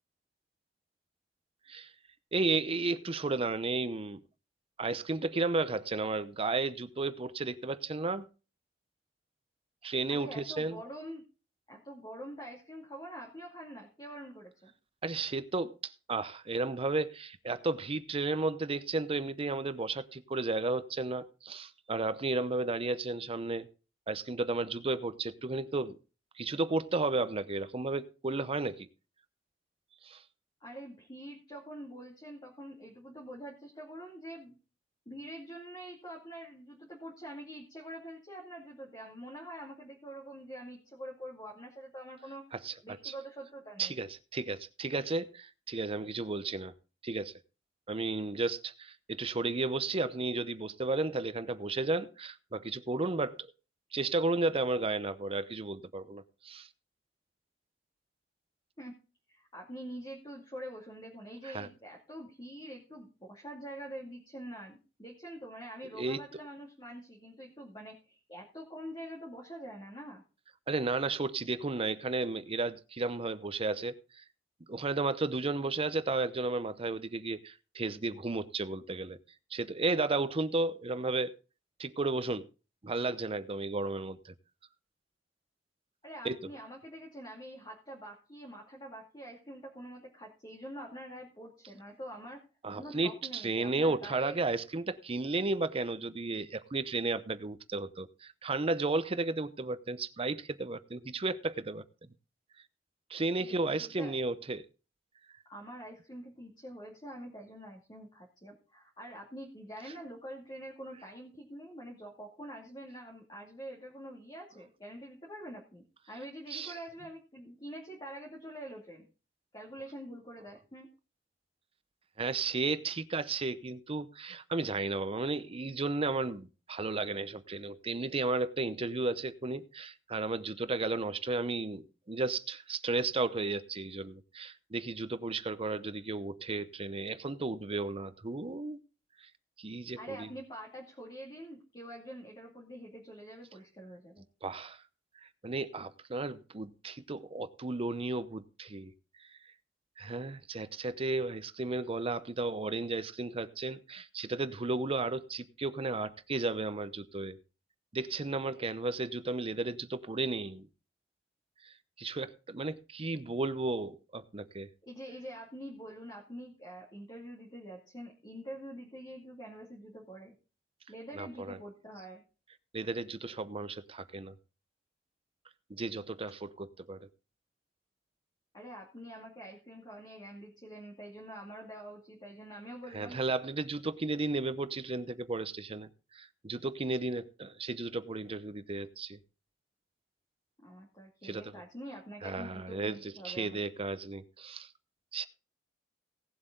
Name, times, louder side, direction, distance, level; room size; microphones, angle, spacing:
voice 1, 2.3-4.2 4.8-8.3 9.8-10.8 15.0-23.7 24.1-26.0 26.4-28.9 30.0-30.2 42.5-42.7 43.0-43.1 43.8-46.7 47.0-47.3 47.9-53.5 53.9-56.7 61.4-61.7 65.9-66.2 70.7-74.2 74.7-79.2 79.5-81.3 81.8-82.5 82.8-84.3 86.2-86.4 92.6-101.8 103.1-104.7 116.5-116.8 122.2-138.8 139.2-139.3 139.6-140.3 144.4-144.8 145.2-148.9 149.2-149.5 150.0-157.4 157.9-160.7 161.6-164.7 171.1-171.6 172.7-174.3 175.7-177.1 182.9-189.2 191.2-191.6 192.2-194.7 195.1-195.3, right 3 dB, 30° right, 0.7 m, -33 dB
voice 2, 10.1-11.2 11.7-14.7 30.6-34.6 35.1-42.5 42.8-43.9 58.8-58.9 59.3-70.2 86.0-92.4 92.7-94.4 103.4-104.1 105.5-119.0 119.5-120.9 140.0-144.2 164.8-170.3 170.9-172.2 178.5-183.2 190.6-193.6, right 1 dB, 25° left, 2.4 m, -46 dB
17.5 x 7.5 x 3.8 m
head